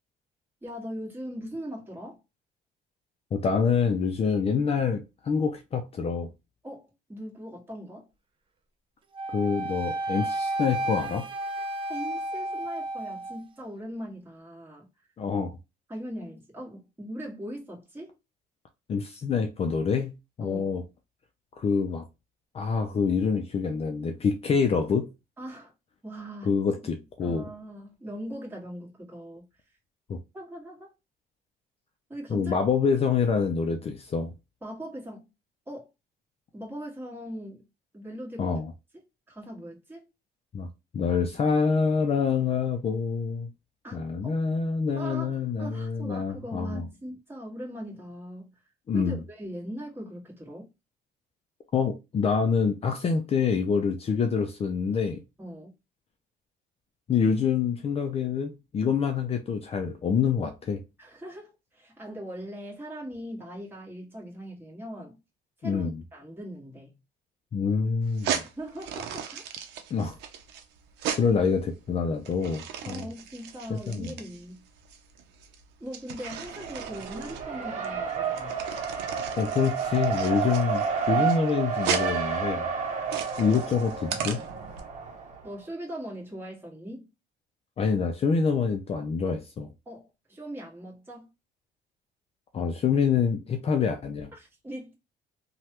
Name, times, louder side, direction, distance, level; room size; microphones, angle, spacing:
voice 1, 0.6-2.2 6.6-8.1 11.9-14.9 15.9-18.1 20.4-20.7 25.4-25.7 26.0-26.5 27.2-29.4 30.3-30.9 32.1-32.5 34.6-35.3 35.7-35.9 36.5-37.7 37.9-38.5 39.3-40.1 43.8-44.3 44.9-48.5 48.9-50.7 55.4-55.7 61.0-65.2 65.6-67.0 68.3-69.4 72.8-74.7 75.8-78.6 80.4-80.5 85.4-87.1 89.8-91.3 94.3-94.9, equal, 15° right, 1.6 m, -40 dB
voice 2, 3.3-6.3 9.3-11.3 15.2-15.6 18.9-20.8 21.6-22.0 22.5-25.1 26.4-27.5 30.1-30.2 32.3-34.3 38.4-38.7 40.5-43.5 43.9-46.9 48.9-49.2 51.7-55.2 57.1-60.8 65.6-66.0 67.5-68.4 69.9-70.2 71.2-73.1 73.7-74.1 79.4-82.7 83.4-84.4 87.8-89.7 92.5-94.3, left 5 dB, 35° left, 0.5 m, -26 dB
Wind instrument woodwind instrument, 9.1-13.4, right 1 dB, 30° right, 0.6 m, -32 dB
sound 1, 68.0-84.8, right 8 dB, 85° right, 0.6 m, -37 dB
Race car auto racing, 76.4-85.5, right 6 dB, 45° right, 1.0 m, -30 dB
3.1 x 2.3 x 2.9 m
cardioid pair, 110°, 17 cm